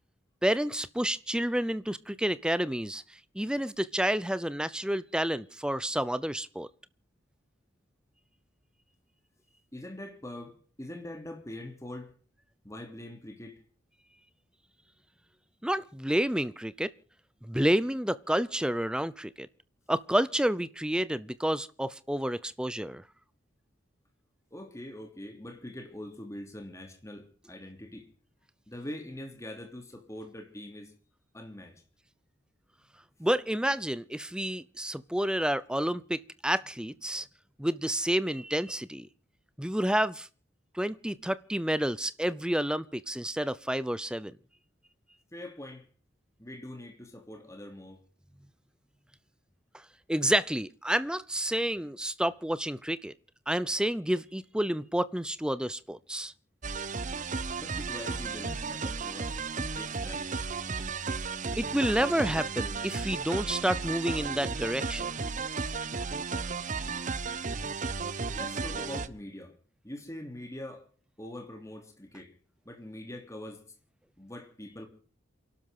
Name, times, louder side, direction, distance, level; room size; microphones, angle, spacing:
voice 1, 0.4-3.0 3.3-6.7 15.6-16.9 17.4-19.5 19.9-23.0 33.2-37.3 37.6-39.1 39.6-40.3 40.7-44.4 50.1-53.1 53.5-56.3 61.6-65.1, right 1 dB, 5° right, 0.7 m, -29 dB
voice 2, 9.7-12.1 12.6-13.6 24.5-28.1 28.7-30.9 31.3-31.7 45.3-45.8 46.4-48.0 57.6-60.3 68.3-69.5 69.8-70.8 71.2-72.3 72.6-73.6 74.2-74.9, left 1 dB, 15° left, 3.2 m, -43 dB
sound 1, 56.6-69.1, right 4 dB, 40° right, 0.9 m, -34 dB
28.5 x 12.0 x 3.8 m
head